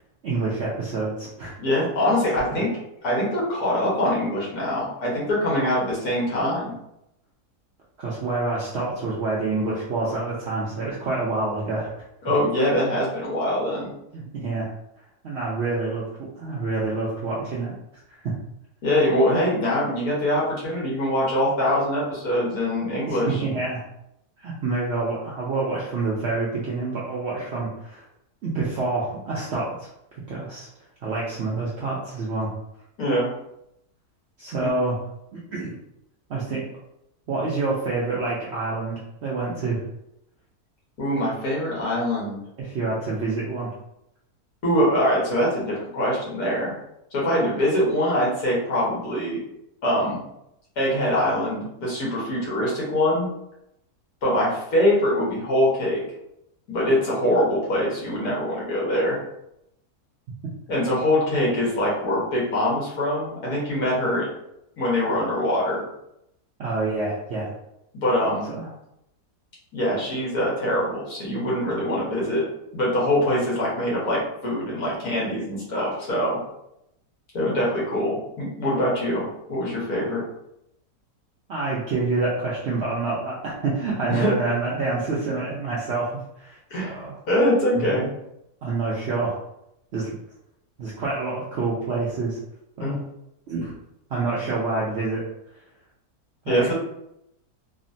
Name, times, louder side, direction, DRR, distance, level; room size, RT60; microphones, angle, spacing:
voice 1, 0.2-1.6 2.4-2.6 8.0-11.9 14.1-14.7 15.2-16.1 16.4-17.7 18.1-18.3 23.1-23.8 24.4-28.0 28.4-29.9 30.3-30.7 31.0-32.5 34.4-35.0 35.3-35.8 36.3-36.6 37.3-39.8 42.6-43.7 66.6-67.5 68.5-68.7 81.5-86.1 86.4-87.2 87.7-88.1 88.6-89.4 89.9-90.1 90.8-92.4 92.8-93.0 93.5-93.7 94.1-95.2 96.4-96.7, right 3 dB, 65° right, -6 dB, 0.6 m, -27 dB
voice 2, 1.6-2.7 3.0-6.7 12.2-13.9 18.8-23.4 33.0-33.3 34.6-34.7 41.0-42.4 44.6-46.7 47.1-49.4 49.8-50.2 50.8-53.3 54.2-56.0 56.7-59.2 60.7-64.3 64.8-65.8 67.9-68.4 69.7-72.4 72.7-76.4 77.3-80.2 84.1-84.3 86.7-87.0 87.3-88.1 92.8-93.0 96.5-96.7, left 1 dB, 70° left, -5 dB, 1.6 m, -23 dB
3.6 x 2.1 x 2.5 m, 0.81 s
omnidirectional pair, 1.7 m